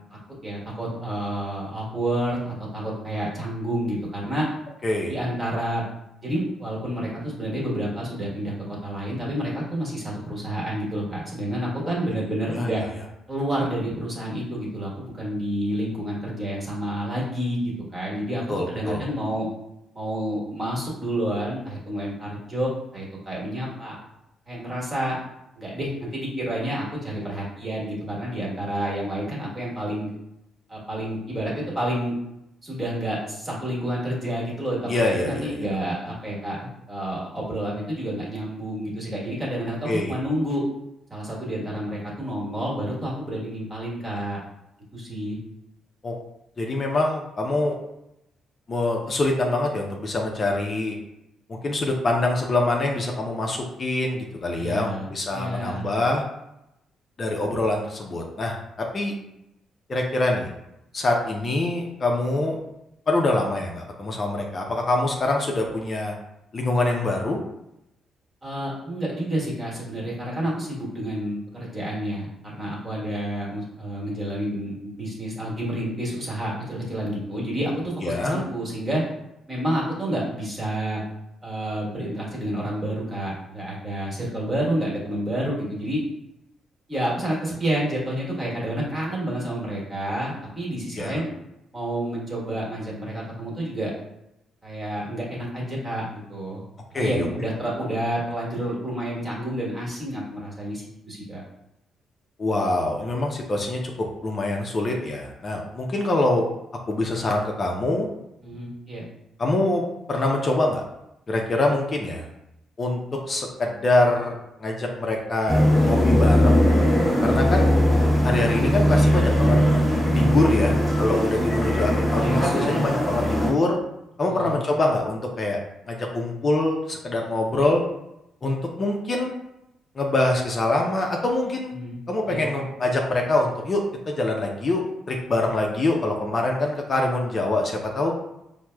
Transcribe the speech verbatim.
Takut ya, takut, eee, awkward atau takut kayak canggung gitu karena di Oke. antara jadi walaupun mereka tuh sebenarnya beberapa sudah pindah ke kota lain, tapi mereka tuh masih satu perusahaan gitu loh, Kak. Sedangkan aku kan bener-bener Iya udah iya iya. keluar dari perusahaan itu gitu loh, aku bukan di lingkungan kerja yang sama lagi gitu kan. Jadi aku tuh Betul betul. kadang-kadang mau mau masuk duluan, entah itu ngelempar jok, entah itu kayak menyapa, kayak ngerasa, "Nggak deh, nanti dikiranya aku cari perhatian," gitu. Karena di antara yang lain kan aku yang paling, eee, paling ibaratnya itu paling sudah nggak satu lingkungan kerja gitu loh, Iya takutnya tuh iya nanti iya iya. nggak, apa ya, Kak, eee, obrolan itu juga nggak nyambung gitu sih, Kak. Jadi kadang-kadang tuh aku cuma Oke. nunggu salah satu di antara mereka tuh nongol, baru tuh aku berani nimpalin, Kak, gitu sih. Oh, jadi memang kamu me kesulitan banget ya untuk bisa mencari mungkin sudut pandang sebelah mana yang bisa kamu masukin gitu kali Iya ya, untuk bisa iya. menambah dari obrolan tersebut. Nah, tapi kira-kira nih, saat ini kamu kan udah lama ya nggak ketemu sama mereka. Apakah kamu sekarang sudah punya lingkungan yang baru? Eee, enggak juga sih, Kak, sebenarnya karena kan aku sibuk dengan pekerjaan ya, karena aku ada mus eee, ngejalanin bisnis, lagi merintis usaha kecil-kecilan gitu. Jadi aku tuh fokus ke Ya, situ, sehingga memang aku tuh nggak bisa, eee, berinteraksi dengan orang baru, Kak. Nggak ada circle baru, nggak ada teman baru gitu. Jadi ya, aku sangat kesepian jatuhnya tuh kayak kadang-kadang kangen banget sama mereka, tapi di sisi lain ya. mau mencoba ngajak mereka ketemu tuh juga kayak nggak enak aja, Kak, gitu. Karena ya Oke udah oke. ter udah terlanjur lumayan canggung dan asing aku merasanya sih, gitu sih, Kak. Wow, ini memang situasinya cukup lumayan sulit ya. Nah, mungkin kalau aku bisa saran ke kamu, Mhm, iya. kamu pernah mencoba nggak, kira-kira mungkin ya, untuk sekedar ngajak mereka ngopi bareng? Karena kan hari-hari ini kan pasti banyak banget libur ya, kalau udah libur Idul Adha tahun ini Iya kan biasanya sih. banyak banget libur. Kamu pernah mencoba nggak untuk kayak ngajak kumpul, sekedar ngobrol, untuk mungkin ngebahas kisah lama atau mungkin Mhm, kamu pengen iya. ngajak mereka untuk, "Yuk kita jalan lagi yuk, trip bareng lagi yuk." Kalau kemarin kan ke Karimun Jawa, siapa tahu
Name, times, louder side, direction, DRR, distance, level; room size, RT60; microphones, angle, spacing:
voice 1, 0.1-4.5 5.1-5.8 6.2-12.8 13.3-17.6 17.9-19.5 19.9-24.0 24.5-25.2 25.6-30.1 30.7-32.1 32.6-34.8 35.2-40.6 41.1-44.4 44.9-45.4 54.5-55.9 68.4-79.0 79.5-81.0 81.4-86.0 86.9-91.3 91.7-93.9 94.6-96.6 96.9-101.4 108.4-109.0 122.2-122.8 124.2-124.6 131.7-132.0 132.3-132.5, right 1 dB, 25° right, -5 dB, 1.3 m, -29 dB
voice 2, 4.8-5.1 11.8-11.9 12.6-12.7 18.5-19.1 34.9-35.7 39.9-40.2 46.0-46.2 46.6-47.8 48.7-51.0 51.5-56.2 57.2-59.2 59.9-60.5 60.9-62.6 63.1-66.1 66.5-67.4 78.0-78.4 90.9-91.2 96.9-97.3 102.4-103.9 104.2-106.4 106.9-108.1 109.4-109.8 110.1-110.8 111.3-112.3 112.8-113.0 113.3-116.7 117.2-117.7 118.2-119.6 120.1-123.8 124.2-125.6 125.9-127.8 128.4-129.3 129.9-131.7 132.1-138.1, left 2 dB, 40° left, 0 dB, 0.5 m, -24 dB
sound 1, 115.5-123.5, equal, 5° right, 1.3 m, -20 dB
4.5 x 2.0 x 2.2 m, 0.85 s
cardioid pair, 90°, 0 cm